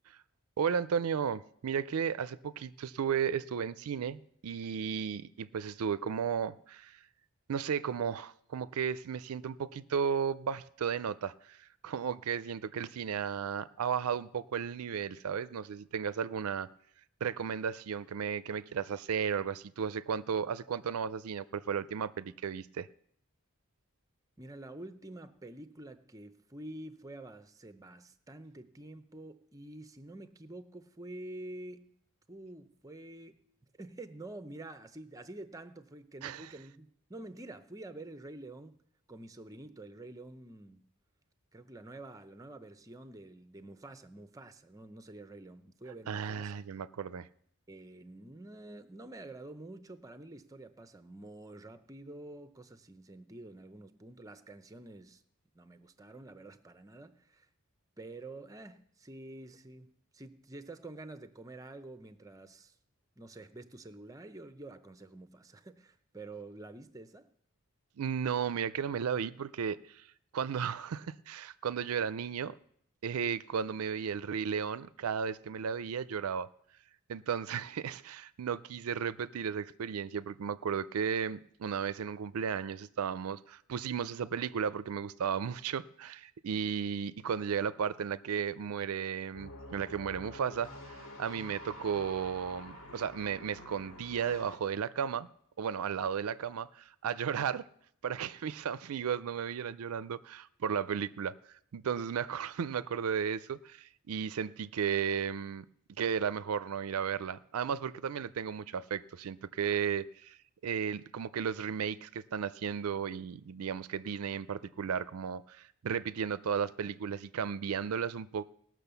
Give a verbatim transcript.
Hola Antonio, mira que hace poquito estuve, estuve en cine y, y pues estuve como, no sé, como, como que es- me siento un poquito bajito de nota, como que siento que el cine ha, ha bajado un poco el nivel, ¿sabes? No sé si tengas alguna recomendación que me, que me quieras hacer o algo así. ¿Tú hace cuánto, hace cuánto no vas a cine? ¿Cuál fue la última peli que viste? Mira, la última película que fui fue hace bastante tiempo y si no me equivoco fue... uh, fue... No, mira, así, así de tanto fui que no fui que... No, mentira, fui a ver El Rey León con mi sobrinito, El Rey León, creo que la nueva, la nueva versión del- de, Mufasa, Mufasa, no, no sería Rey León, fui a ver Mufasa. Ah, ya me acordé. Eh, no, no me agradó mucho, para mí la historia pasa muy rápido, cosas sin sentido en algunos puntos, las canciones no me gustaron, la verdad, para nada, pero eh, sí, sí, si, si estás con ganas de comer algo mientras, no sé, ves tu celular, yo, yo aconsejo Mufasa, pero ¿la viste esa? No, mira que no me la vi porque cuando, cuando yo era niño, eh, cuando me veía el Rey León, cada vez que me la veía lloraba. Entonces no quise repetir esa experiencia porque me acuerdo que una vez en un cumpleaños estábamos, pusimos esa película porque me gustaba mucho y, y cuando llega la parte en la que muere, en la que muere Mufasa, a mí me tocó, o sea, me, me escondía debajo de la cama, o bueno, al lado de la cama, a llorar para que mis amigos no me vieran llorando por la película. Entonces me acor- me acordé de eso y sentí que, mm, que era mejor no ir a verla. Además porque también le tengo mucho afecto. Siento que eh, como que los remakes que están haciendo y digamos que Disney en particular, como repitiendo todas las películas y cambiándolas un poco.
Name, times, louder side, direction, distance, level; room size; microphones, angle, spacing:
voice 1, 0.6-7.0 7.5-16.7 17.2-22.9 36.2-36.5 46.1-47.3 68.0-70.1 70.3-72.6 73.0-76.5 77.1-95.3 95.6-97.6 98.0-101.3 101.7-105.7 106.0-110.4 110.6-118.4, right 7 dB, 75° right, 0.4 m, -34 dB
voice 2, 24.4-31.9 32.3-33.4 33.8-38.7 39.1-40.8 41.5-46.5 47.7-55.2 55.5-57.5 58.0-62.7 63.2-67.3, right 2 dB, 15° right, 0.6 m, -48 dB
sound 1, 89.3-94.6, left 1 dB, 60° left, 2.4 m, -48 dB
18.5 x 6.2 x 6.9 m
head